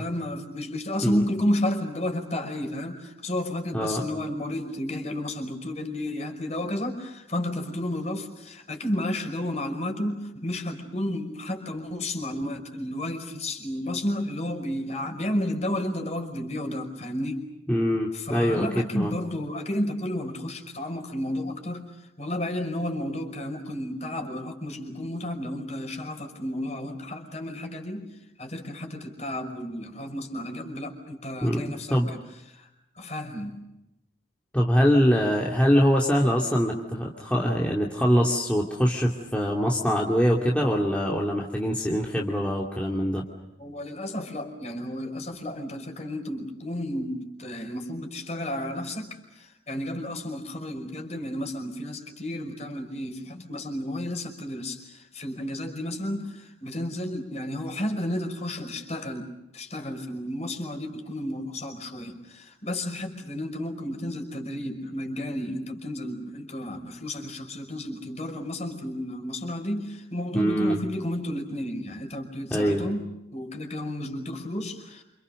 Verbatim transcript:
فاهم؟ مش مش اصلا ممكن يكون مش عارف الدواء ده بتاع ايه، فاهم؟ بس هو فاكر بس ان هو اه. المريض جه قال له مثلا الدكتور قال لي هات لي دواء كذا، فانت تلفت له من الرف. اكيد معاش دواء معلوماته مش هتكون حتى نص معلومات اللي واقف في المصنع اللي هو بي- بيعمل الدواء اللي انت دواء بتبيعه ده، فاهمني؟ امم ايوه فلا اكيد اكيد طبعا. برضو اكيد انت كل ما بتخش بتتعمق في الموضوع اكتر. والله بعيدا ان هو الموضوع كان ممكن تعب وارهاق، مش بيكون متعب لو انت شغفك في الموضوع او انت حابب تعمل الحاجه دي. هتركن حته التعب والارهاق مثلا على جنب، لا انت هتلاقي مم. نفسك طب فاهم. طب هل هل هو سهل اصلا انك تخ... تخ- يعني تخلص وتخش في مصنع ادويه وكده، ولا ولا محتاجين سنين خبره بقى وكلام من ده؟ هو للأسف لا، يعني هو للأسف لا. أنت الفكرة إن أنت بتكون بت- يعني المفروض بتشتغل على نفسك. يعني قبل أصلا ما تتخرج وتقدم، يعني مثلا في ناس كتير بتعمل إيه في حتة مثلا وهي لسه بتدرس في الأجازات دي مثلا. بتنزل يعني هو حسبة إن أنت تخش تشتغل تشتغل في المصنع دي بتكون الموضوع صعب شوية. بس في حتة إن أنت ممكن بتنزل تدريب مجاني، أنت بتنزل أنت بفلوسك الشخصية بتنزل بتتدرب مثلا في المصانع دي. الموضوع بيكون مفيد امم ليكم أنتوا الاتنين، يعني أنت ايوه. بتساعدهم وكده كده هم مش بيدوك فلوس.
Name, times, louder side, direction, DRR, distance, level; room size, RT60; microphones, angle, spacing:
voice 1, 0.0-17.4 18.1-28.1 28.4-32.2 32.5-32.7 33.0-33.6 43.6-75.0, left 1 dB, 35° left, 4 dB, 5.5 m, -32 dB
voice 2, 17.7-19.1 31.4-32.1 34.5-43.2 70.3-70.8 72.5-72.8, equal, 5° left, -2 dB, 2.6 m, -23 dB
28.5 x 28.5 x 6.7 m, 0.91 s
head